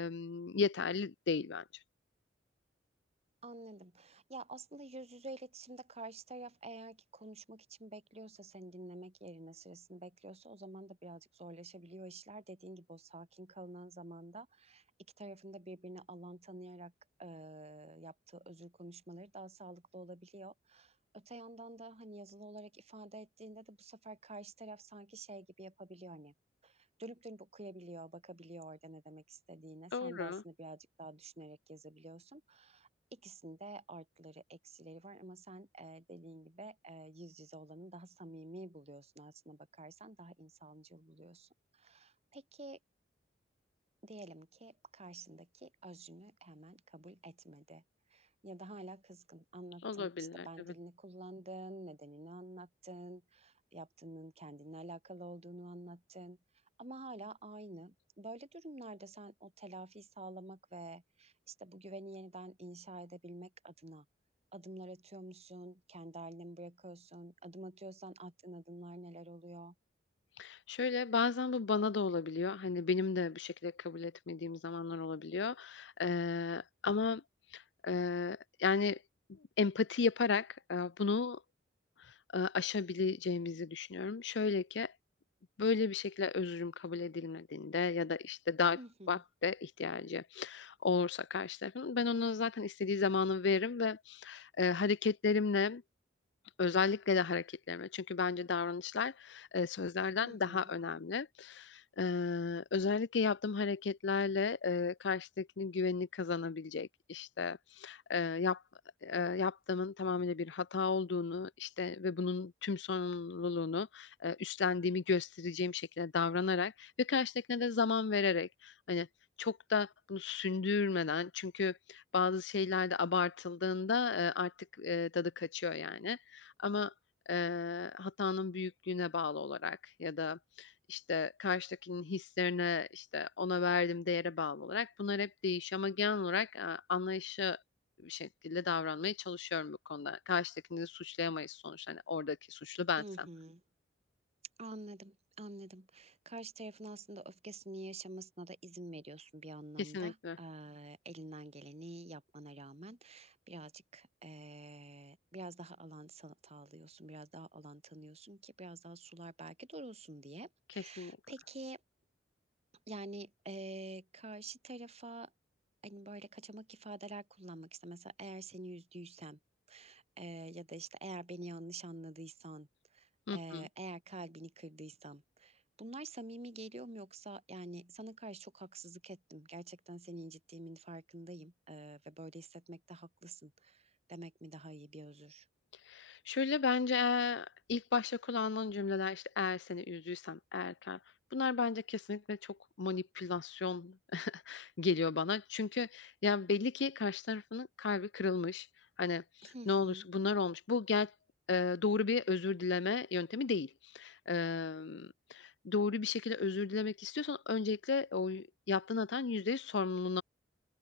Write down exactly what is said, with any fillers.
Emm, yeterli değil bence. Anladım. Ya, aslında yüz yüze iletişimde karşı taraf eğer ki konuşmak için bekliyorsa, seni dinlemek yerine sırasını bekliyorsa o zaman da birazcık zorlaşabiliyor işler. Dediğin gibi o sakin kalınan zamanda iki tarafın da birbirini alan tanıyarak, eee, yaptığı özür konuşmaları daha sağlıklı olabiliyor. Öte yandan da, hani, yazılı olarak ifade ettiğinde de bu sefer karşı taraf sanki şey gibi yapabiliyor, hani, dönüp dönüp okuyabiliyor, bakabiliyor orada ne demek istediğine. Sen de Doğru. aslında birazcık daha düşünerek yazabiliyorsun. İkisinin de artıları, eksileri var ama sen, eee, dediğin gibi, eee, yüz yüze olanı daha samimi buluyorsun aslına bakarsan, daha insancıl buluyorsun. Peki, diyelim ki karşındaki özrünü hemen kabul etmedi ya da hâlâ kızgın. Anlattın, işte, Olabilir, ben evet. dilini kullandın, nedenini anlattın, yaptığının kendinle alakalı olduğunu anlattın ama hâlâ aynı. Böyle durumlarda sen o telafiyi sağlamak ve, işte, bu güveni yeniden inşa edebilmek adına adımlar atıyor musun? Kendi hâline mi bırakıyorsun? Adım atıyorsan attığın adımlar neler oluyor? Şöyle, bazen bu bana da olabiliyor. Hani, benim de bu şekilde kabul etmediğim zamanlar olabiliyor. Eee, ama, eee, yani, empati yaparak, eee, bunu, eee, aşabileceğimizi düşünüyorum. Şöyle ki, böyle bir şekilde özrüm kabul edilmediğinde ya da, işte, daha Hı hı. vakte ihtiyacı olursa karşı tarafın, ben ona zaten istediği zamanı veririm ve, eee, hareketlerimle, özellikle de hareketlerimle çünkü bence davranışlar, eee, Hı sözlerden daha hı. önemli. Eee, özellikle yaptığım hareketlerle, eee, karşıdakinin güvenini kazanabilecek, işte, eee, yap eee, yaptığımın tamamıyla bir hata olduğunu, işte, ve bunun tüm sorumluluğunu, eee, üstlendiğimi göstereceğim şekilde davranarak ve karşıdakine de zaman vererek, hani, çok da bunu sündürmeden çünkü bazı şeyler de abartıldığında, eee, artık, eee, tadı kaçıyor yani. Ama, eee, hatanın büyüklüğüne bağlı olarak ya da, işte, karşıdakinin hislerine, işte, ona verdiğim değere bağlı olarak bunlar hep değişiyor ama genel olarak, aaa, anlayışlı bir şekilde davranmaya çalışıyorum bu konuda. Karşıdakini de suçlayamayız sonuçta, hani, oradaki suçlu Hı bensem. hı. Anladım, anladım. Karşı tarafın aslında öfkesini yaşamasına da izin veriyorsun bir anlamda. Kesinlikle. Eee, elinden geleni yapmana rağmen birazcık, eee, biraz daha alan sa sağlıyorsun, biraz daha alan tanıyorsun ki biraz daha sular belki durulsun diye. Kesinlikle. Peki, yani, eee, karşı tarafa, hani, böyle kaçamak ifadeler kullanmak, işte, mesela eğer seni üzdüysem, eee, ya da, işte, eğer beni yanlış anladıysan, Hı hı. eee, eğer kalbini kırdıysam, bunlar samimi geliyor mu yoksa, yani, sana karşı çok haksızlık ettim, gerçekten seni incittiğimin farkındayım, eee, ve böyle hissetmekte haklısın demek mi daha iyi bir özür? Şöyle, bence, eee, ilk başta kullandığın cümleler, işte, "Eğer seni üzdüysem, eğer ka" bunlar bence kesinlikle çok manipülasyon geliyor bana. Çünkü ya, belli ki karşı tarafının kalbi kırılmış. Hani, Hı ne hı. olursa bunlar olmuş. Bu ger eee, doğru bir özür dileme yöntemi değil. Emm, doğru bir şekilde özür dilemek istiyorsan öncelikle o yaptığın hatanın yüzde yüz sorumluluğunu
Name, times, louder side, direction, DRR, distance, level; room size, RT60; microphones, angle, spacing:
voice 1, 0.0-1.6 29.9-30.4 49.8-50.5 70.4-77.2 77.5-79.0 79.6-81.4 82.0-84.9 85.6-88.8 89.1-95.8 96.6-108.6 109.0-119.1 119.4-126.9 127.3-137.6 138.0-143.3 149.8-150.4 161.0-161.1 173.3-173.7 185.8-191.0 191.3-198.7 199.0-201.1 201.5-210.2, left 5 dB, 70° left, 0.5 m, -34 dB
voice 2, 3.4-14.8 15.2-16.9 17.2-26.3 26.6-41.5 41.7-42.8 44.0-47.8 48.1-56.4 56.8-64.0 64.5-69.7 88.8-89.2 100.2-100.8 143.0-143.6 144.6-161.8 162.9-165.3 165.8-169.4 169.7-185.5 199.4-200.0, right 2 dB, 35° right, 2.9 m, -49 dB
open air
head